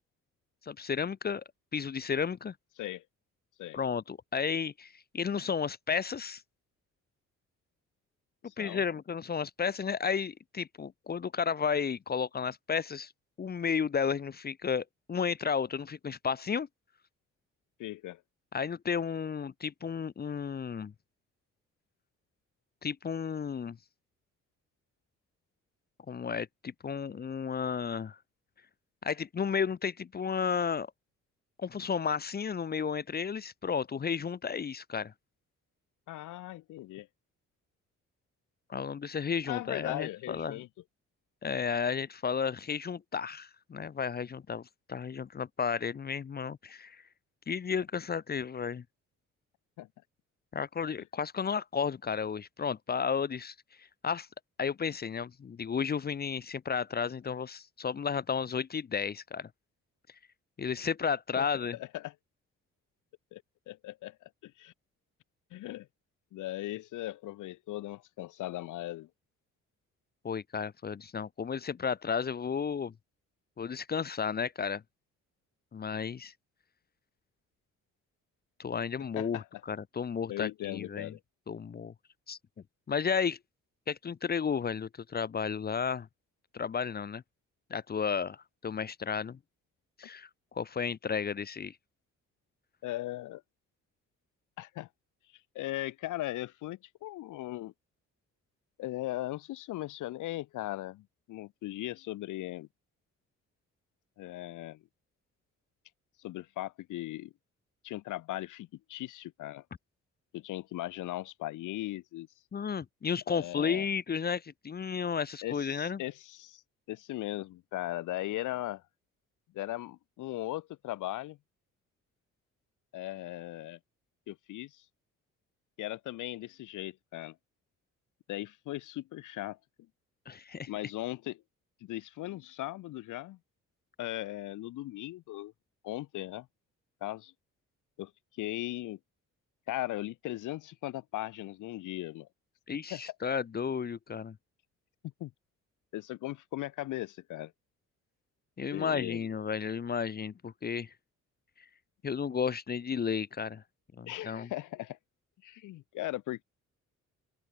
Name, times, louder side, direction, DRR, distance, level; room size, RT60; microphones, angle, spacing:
voice 1, 0.6-1.4 1.7-2.5 3.7-6.4 8.6-13.1 13.4-16.7 18.5-20.9 22.8-23.8 26.1-28.2 29.0-30.9 31.6-35.1 38.7-40.6 41.4-47.0 47.5-48.8 50.5-54.3 54.6-59.5 60.6-61.8 70.2-72.9 73.6-74.8 75.7-76.3 78.6-81.1 81.5-81.9 82.3-82.4 82.9-83.4 83.9-86.1 86.5-87.2 87.7-89.4 90.0-91.8 112.5-116.0 130.3-130.7 142.7-144.4 148.6-150.9 152.0-153.6 154.0-154.5, left 6 dB, 30° left, 0.7 m, -33 dB
voice 2, 8.4-8.8 17.8-18.2 36.1-37.1 39.5-40.7 49.8-49.9 61.4-61.5 61.8-62.1 63.3-64.7 65.5-65.9 66.3-69.1 79.2-79.4 80.3-81.2 92.8-93.4 94.6-94.9 95.5-97.7 98.8-102.7 104.2-104.8 106.2-107.3 107.8-109.6 110.3-112.3 113.3-113.9 115.4-116.6 116.9-118.8 119.5-121.4 122.9-123.8 124.3-124.8 125.8-127.4 128.3-129.6 130.7-131.4 131.8-133.4 134.0-135.5 135.8-136.5 137.0-137.3 138.0-139.0 139.7-142.3 142.9-143.0 145.2-145.3 145.9-147.5 148.7-149.2 154.1-155.0 155.4-156.4, left 16 dB, 85° left, 1.2 m, -38 dB
open air
cardioid pair, 90°, 30 cm